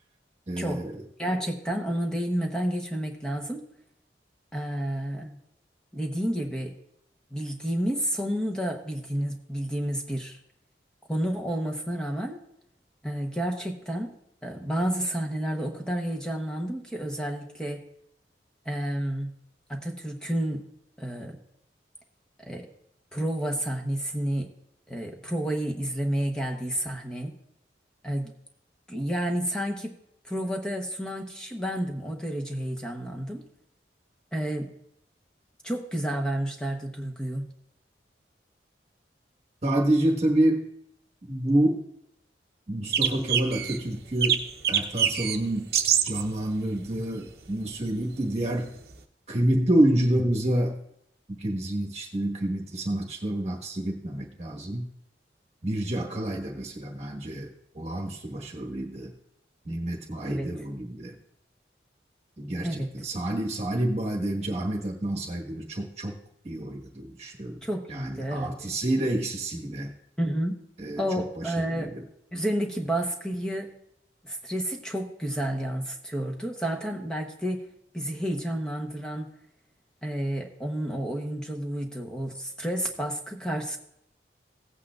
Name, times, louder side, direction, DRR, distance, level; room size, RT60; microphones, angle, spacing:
voice 1, 0.5-0.9 39.6-40.7 41.3-41.8 42.7-44.4 44.7-45.7 46.0-48.7 49.3-50.8 51.3-54.9 55.6-59.1 59.6-61.1 62.4-66.1 66.4-67.6 67.9-69.9 70.8-71.0 71.4-72.0, right 1 dB, 35° right, -1 dB, 1.4 m, -28 dB
voice 2, 1.2-3.6 4.5-5.4 5.9-6.7 7.3-10.4 11.1-12.4 13.0-14.1 14.4-17.8 18.6-19.3 19.7-20.6 21.0-21.4 22.4-22.7 23.1-24.5 24.9-27.3 28.0-28.3 28.9-30.0 30.2-33.4 34.3-34.7 35.6-37.5 60.2-60.5 62.6-62.9 67.6-68.5 70.2-70.6 71.0-71.9 72.3-73.7 74.2-77.7 77.9-79.3 80.0-83.8, right 1 dB, 5° left, 1 dB, 1.0 m, -30 dB
sound 1, 42.9-43.8 44.2-45.4 45.7-46.2 47.5-47.6 48.9-49.0, right 9 dB, 55° right, 0.8 m, -24 dB
17.0 x 8.5 x 2.4 m, 0.75 s
head